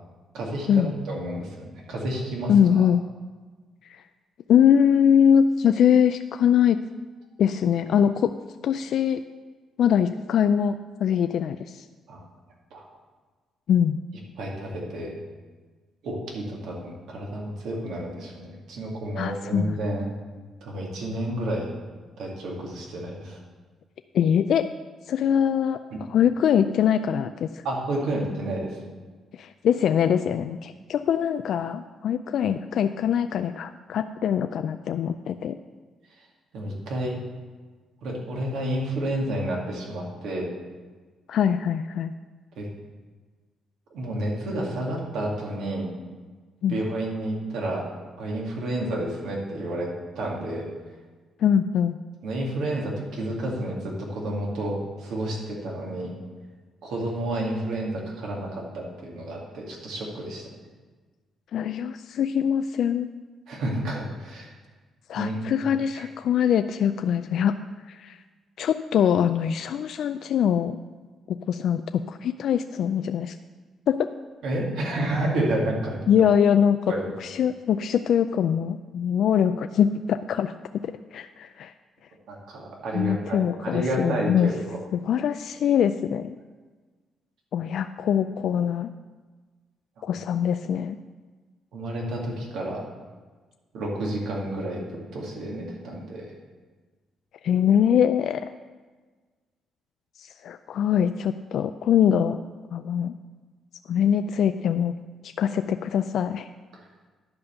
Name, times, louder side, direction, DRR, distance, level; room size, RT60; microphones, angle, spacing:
voice 1, 0.3-2.9 12.1-12.3 12.7-12.8 14.4-15.2 16.0-20.1 20.6-21.7 22.2-23.4 25.9-26.0 27.6-28.8 30.6-30.7 36.5-37.2 38.0-40.5 42.6-42.7 43.9-45.9 46.7-47.9 48.2-50.7 52.2-56.1 56.8-60.5 63.5-64.5 65.1-65.4 65.9-66.1 74.4-76.3 76.9-77.1 82.3-84.8 90.0-90.2 91.7-92.8 93.7-96.3, right 1 dB, 80° right, -2 dB, 2.2 m, -30 dB
voice 2, 2.5-3.0 4.5-6.8 7.4-8.3 8.6-9.2 9.8-11.8 13.7-14.0 19.2-19.8 24.1-24.6 25.1-25.8 26.1-27.5 29.4-35.6 41.3-42.1 46.6-46.8 51.4-52.0 61.5-63.1 65.1-67.6 67.9-68.2 68.6-70.8 71.3-73.3 73.9-74.1 76.1-76.8 77.2-81.7 82.9-84.5 84.9-86.4 87.5-88.9 90.0-91.0 97.4-98.4 100.2-102.4 102.7-103.1 103.9-104.9 105.2-106.5, left 8 dB, 70° left, 8 dB, 0.3 m, -23 dB
11.0 x 5.2 x 6.9 m, 1.4 s
cardioid pair, 90°, 0 cm